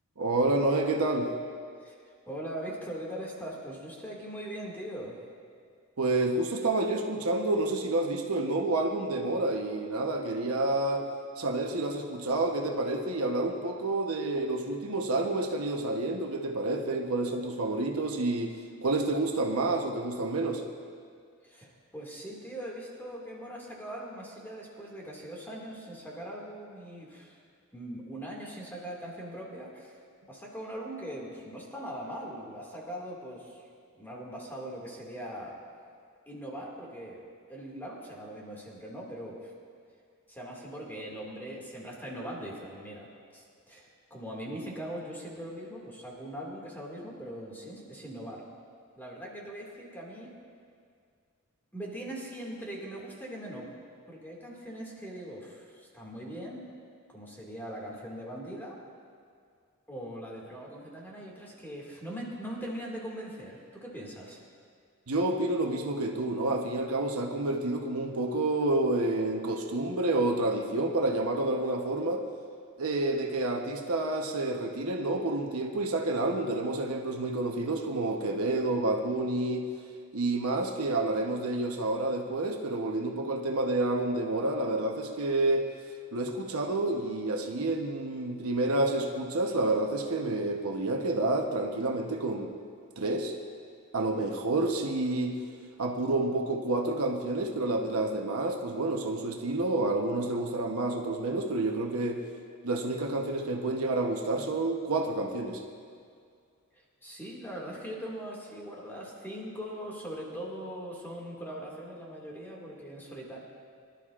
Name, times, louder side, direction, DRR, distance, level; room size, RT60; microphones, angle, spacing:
voice 1, 0.2-1.3 6.0-11.1 11.4-18.5 18.8-20.6 65.1-72.2 72.8-79.7 80.1-85.7 86.1-92.5 93.0-93.3 93.9-95.3 95.8-102.2 102.6-105.6, right 2 dB, 75° right, 2 dB, 1.0 m, -29 dB
voice 2, 2.3-5.2 21.4-27.4 27.7-30.0 30.3-33.7 33.9-35.6 36.3-37.2 37.5-39.5 40.3-43.1 43.3-48.4 49.0-50.3 51.7-53.7 54.1-56.6 57.1-58.8 59.9-64.4 106.7-113.4, equal, 10° left, -3 dB, 2.1 m, -41 dB
23.0 x 12.0 x 2.5 m, 2.2 s
head